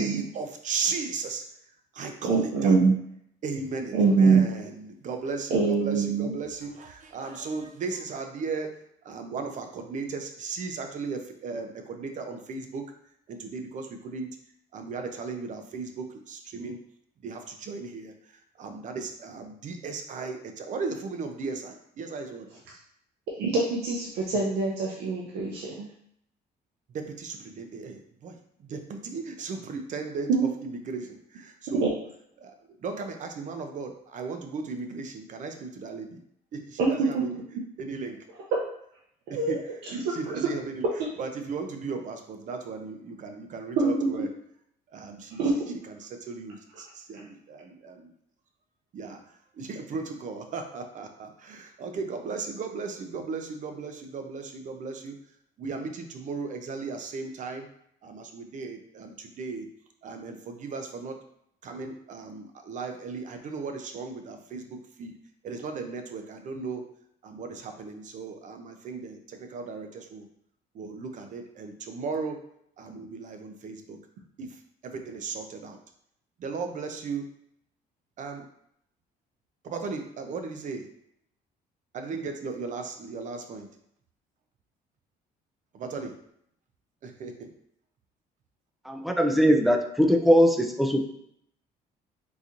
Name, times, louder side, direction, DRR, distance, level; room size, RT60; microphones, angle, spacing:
voice 1, 0.0-1.4 1.9-2.8 3.4-8.7 9.0-12.8 13.3-14.3 14.7-16.8 17.2-18.1 18.6-22.5 26.9-30.3 30.6-31.9 32.4-32.5 32.8-36.2 36.5-37.4 37.8-38.2 39.3-39.6 40.1-40.9 41.2-44.3 44.9-45.4 45.9-48.1 48.9-49.2 49.5-55.2 55.6-57.7 58.0-59.7 60.0-61.2 61.6-65.1 65.4-66.8 67.2-70.3 70.7-72.4 72.8-74.0 74.4-74.6 74.8-75.8 76.4-77.2 78.2-78.4 79.6-80.9 81.9-83.7 85.7-86.1 87.0-87.5, right 4 dB, 50° right, 5 dB, 0.6 m, -36 dB
voice 2, 2.3-2.9 3.9-4.5 5.5-6.4 23.4-25.9 30.3-30.4 31.8-31.9 36.8-37.2 39.3-39.6 39.9-40.4 43.8-44.2 45.4-45.5, right 4 dB, 85° right, -3 dB, 0.6 m, -24 dB
voice 3, 88.9-91.0, equal, ahead, 4 dB, 0.4 m, -21 dB
3.9 x 2.9 x 2.5 m, 0.71 s
cardioid pair, 110°, 17 cm